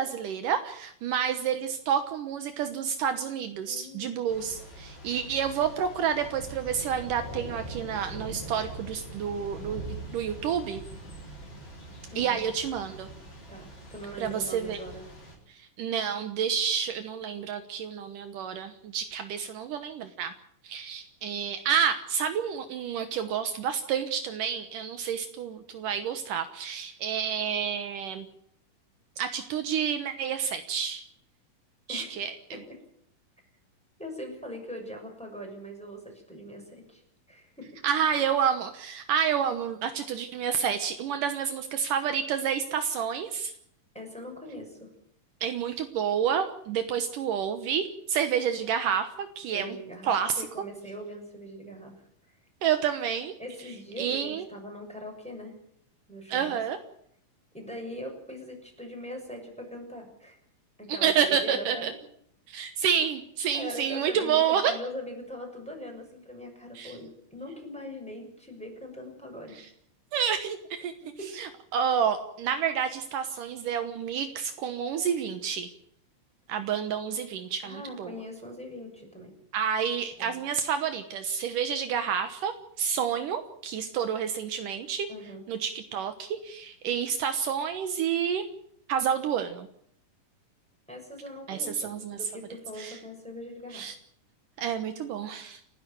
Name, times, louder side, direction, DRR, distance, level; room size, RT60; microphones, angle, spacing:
voice 1, 0.0-9.8 10.1-10.8 12.2-13.1 14.2-14.8 15.5-20.3 20.6-28.3 29.2-31.0 31.9-32.6 37.8-43.5 45.4-49.8 50.1-50.5 52.6-53.3 54.0-54.5 56.3-56.8 60.9-61.9 62.5-64.7 66.8-67.0 69.6-69.7 70.1-70.9 71.3-75.7 76.5-78.2 79.5-85.1 85.5-88.5 88.9-89.7 91.5-92.2 92.8-93.0 93.7-93.9 94.6-95.6, right 8 dB, 75° right, 8 dB, 2.7 m, -29 dB
voice 2, 3.6-4.2 12.1-12.4 13.5-15.0 31.9-32.1 32.5-32.8 34.0-37.0 37.3-37.8 43.9-44.9 49.5-52.0 52.3-52.4 53.4-55.5 56.1-56.6 57.5-60.4 60.8-61.9 63.5-69.7 71.0-71.4 77.6-79.3 80.2-80.3 85.1-85.4 90.9-93.8, equal, ahead, 1 dB, 6.5 m, -41 dB
Thunder / Rain, 4.3-15.3, right 1 dB, 45° left, 9.2 m, -43 dB
30.0 x 11.0 x 9.3 m, 0.69 s
omnidirectional pair, 3.9 m